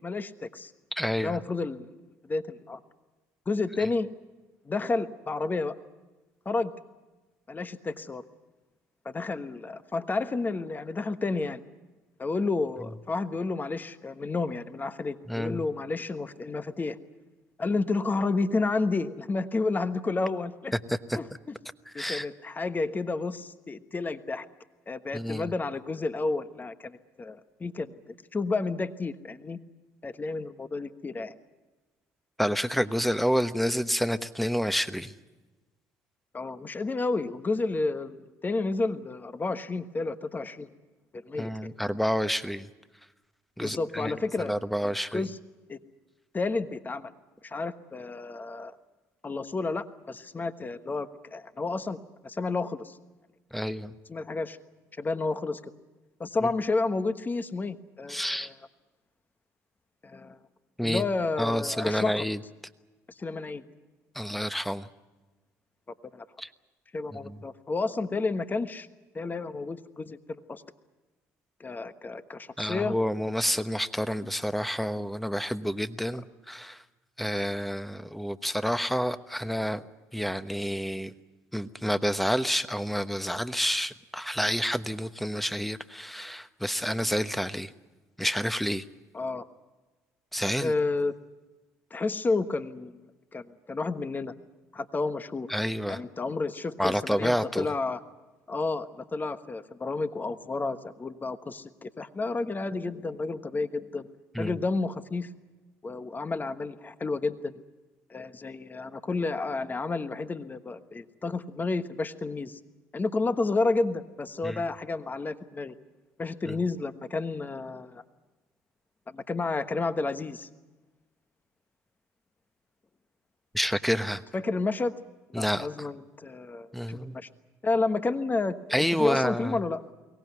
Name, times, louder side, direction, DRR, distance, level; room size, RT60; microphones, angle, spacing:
voice 1, 0.0-0.7 1.2-1.9 2.3-2.8 3.5-4.1 4.6-5.8 6.4-6.7 7.5-8.2 9.0-11.6 12.2-17.0 17.6-20.7 21.2-21.3 21.9-24.4 24.9-27.9 28.3-29.6 30.0-31.3 36.3-40.7 41.1-41.5 43.6-45.4 45.7-45.8 46.3-47.1 47.4-48.7 49.2-52.0 52.2-53.0 54.1-54.6 55.0-55.6 56.2-58.5 60.0-60.4 60.8-62.2 63.2-63.6 66.1-66.2 66.9-68.9 69.1-70.6 71.6-73.3 89.1-89.4 90.6-91.1 91.9-93.1 93.3-94.3 94.7-95.5 95.9-98.0 98.5-104.1 104.4-105.3 105.8-107.6 108.1-112.6 112.9-115.7 116.2-118.0 119.1-120.5 124.3-124.9 125.3-127.3 127.6-129.8, left 3 dB, 25° left, 11 dB, 1.2 m, -31 dB
voice 2, 0.9-1.4 3.8-3.9 15.3-15.6 20.9-21.2 21.9-22.3 25.1-25.5 32.4-35.1 41.4-42.7 43.6-44.1 44.5-45.3 53.5-53.9 56.4-56.5 58.1-58.5 60.8-61.0 61.4-62.4 64.1-64.9 66.4-66.5 67.1-67.4 72.6-76.8 77.2-79.9 80.1-81.1 81.5-87.7 88.2-88.8 90.3-90.7 95.5-96.0 96.8-97.7 104.3-104.6 114.4-114.6 116.5-116.6 123.5-124.2 125.3-125.9 126.7-127.2 128.7-129.6, equal, ahead, 12 dB, 1.1 m, -29 dB
22.5 x 18.0 x 9.5 m, 1.2 s
supercardioid pair, 65°, 7 cm